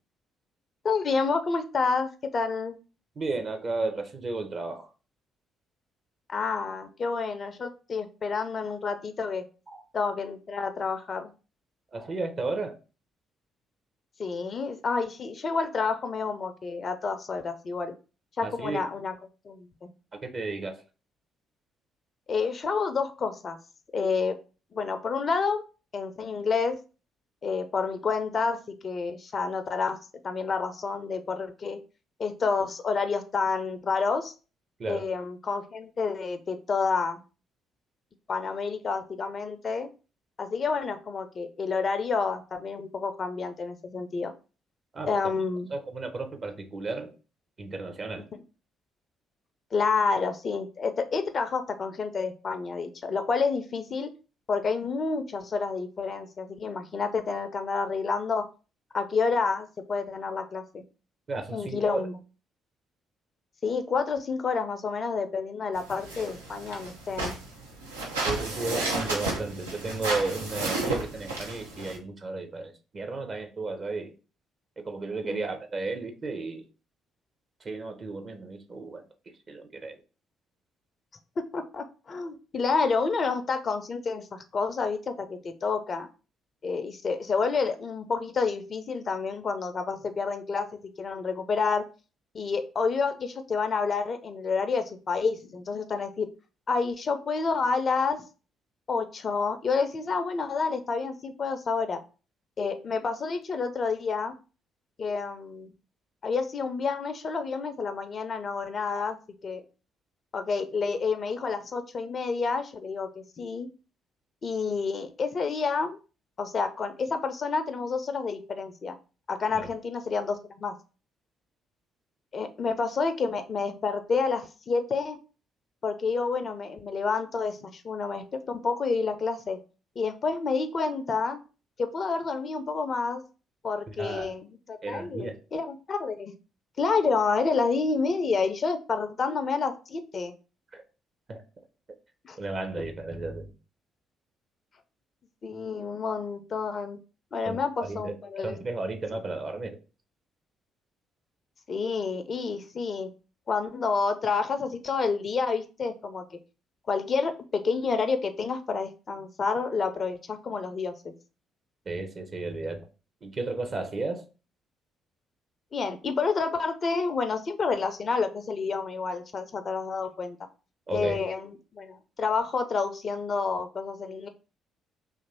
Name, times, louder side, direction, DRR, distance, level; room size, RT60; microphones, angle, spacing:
voice 1, 0.8-2.8 6.3-9.4 9.9-11.3 14.2-17.9 18.4-19.1 19.4-19.9 22.3-23.6 23.9-24.4 24.7-25.6 25.9-26.8 27.4-30.0 30.2-31.8 32.2-34.3 34.9-37.2 38.3-39.9 40.4-44.3 45.1-45.7 49.7-54.1 54.5-58.4 58.9-60.8 61.5-62.1 63.6-67.4 75.3-75.4 81.5-86.1 86.6-91.9 92.3-96.3 96.7-98.2 98.9-102.0 102.6-104.3 105.0-105.7 106.2-109.2 109.4-109.6 110.3-113.7 114.4-116.0 116.4-118.9 119.3-120.7 122.3-125.2 125.8-129.6 130.0-131.4 131.8-133.2 133.6-136.3 136.8-140.3 142.2-142.4 145.4-147.0 147.3-148.6 151.7-153.1 153.5-156.2 156.9-161.1 165.7-170.4 170.9-174.3, left 4 dB, 40° left, 9 dB, 0.4 m, -29 dB
voice 2, 3.2-4.9 9.7-9.8 11.9-12.8 18.4-18.9 20.2-20.8 34.8-35.1 44.9-45.2 45.7-47.1 47.6-48.3 61.3-62.1 68.2-74.1 74.8-76.6 77.6-79.0 79.5-80.0 119.5-119.7 133.9-134.3 134.8-135.4 140.7-140.8 141.3-141.4 142.3-143.5 147.4-148.2 148.4-149.8 161.9-162.9 163.2-164.2 170.9-171.2, right 3 dB, 40° right, 5 dB, 0.8 m, -33 dB
sound 1, 65.8-72.0, right 2 dB, 80° right, 0.6 m, -32 dB
2.9 x 2.5 x 4.2 m, 0.33 s
figure-of-eight pair, 45°, 0 cm